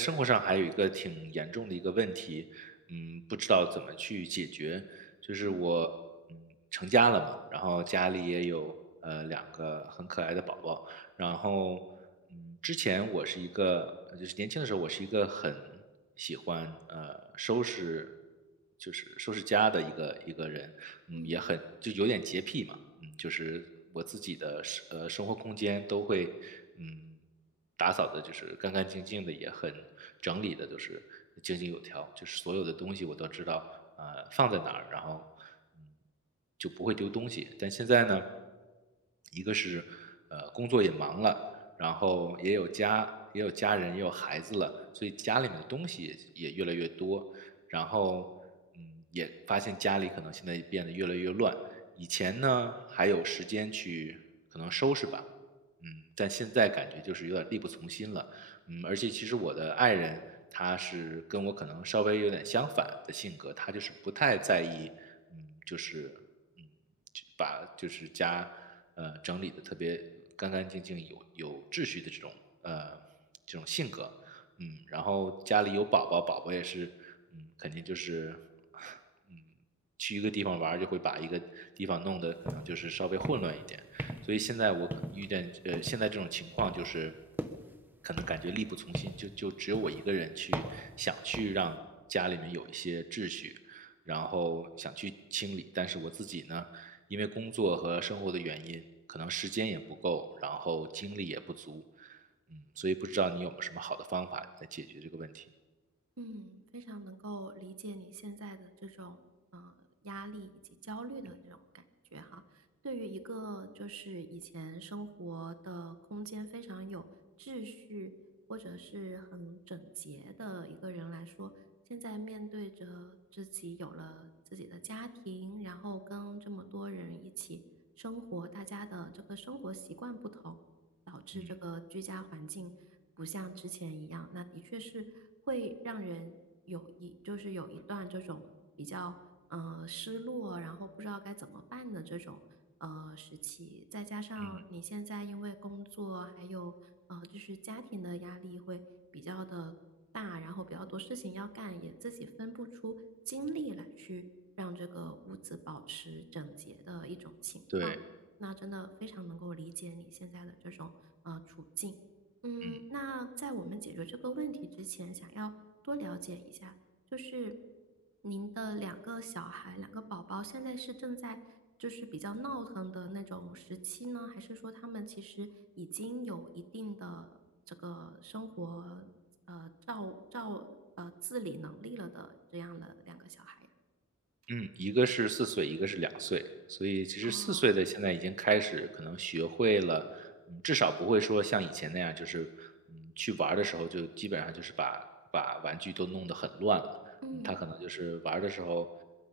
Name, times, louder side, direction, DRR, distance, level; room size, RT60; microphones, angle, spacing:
voice 1, 0.0-5.9 6.3-8.7 9.0-11.8 12.3-15.7 16.2-18.1 18.8-23.6 23.9-27.2 27.8-35.9 36.6-38.2 39.3-41.4 41.8-48.2 48.7-54.2 54.5-55.2 55.8-66.2 66.6-66.7 67.4-70.0 70.4-72.3 72.6-73.0 73.5-78.4 78.7-79.0 79.3-79.4 80.0-87.1 88.0-91.8 92.1-98.8 99.1-102.2 102.5-104.5 104.7-105.4 131.3-131.5 144.4-144.6 157.7-158.0 162.6-162.7 184.5-186.4 186.7-195.0 195.3-197.2 197.4-199.0, right 4 dB, 35° right, 13 dB, 0.7 m, -33 dB
sound 1, 82.5-82.8 83.1-83.6 84.0-84.5 84.9-85.4 85.7-86.1 86.6-87.8 88.2-89.3 89.7-90.0 90.5-91.7, right 1 dB, 10° right, 1.2 m, -40 dB
voice 2, 106.2-109.2 109.5-109.7 110.0-110.5 110.8-111.8 112.1-112.4 112.8-117.0 117.4-118.1 118.5-121.5 121.9-127.6 128.0-130.5 131.1-132.7 133.2-136.4 136.7-138.4 138.8-139.1 139.5-142.4 142.8-146.7 147.1-148.8 149.1-149.7 150.1-153.0 153.3-154.2 154.6-157.9 158.4-160.9 161.2-161.9 162.4-165.5 165.8-166.7 167.1-167.5 168.2-171.4 171.8-175.5 175.8-177.3 177.7-179.1 179.5-180.7 181.0-183.7 187.2-187.7 197.2-197.6, right 2 dB, 85° right, 10 dB, 1.6 m, -42 dB
23.0 x 22.0 x 5.7 m, 1.2 s
head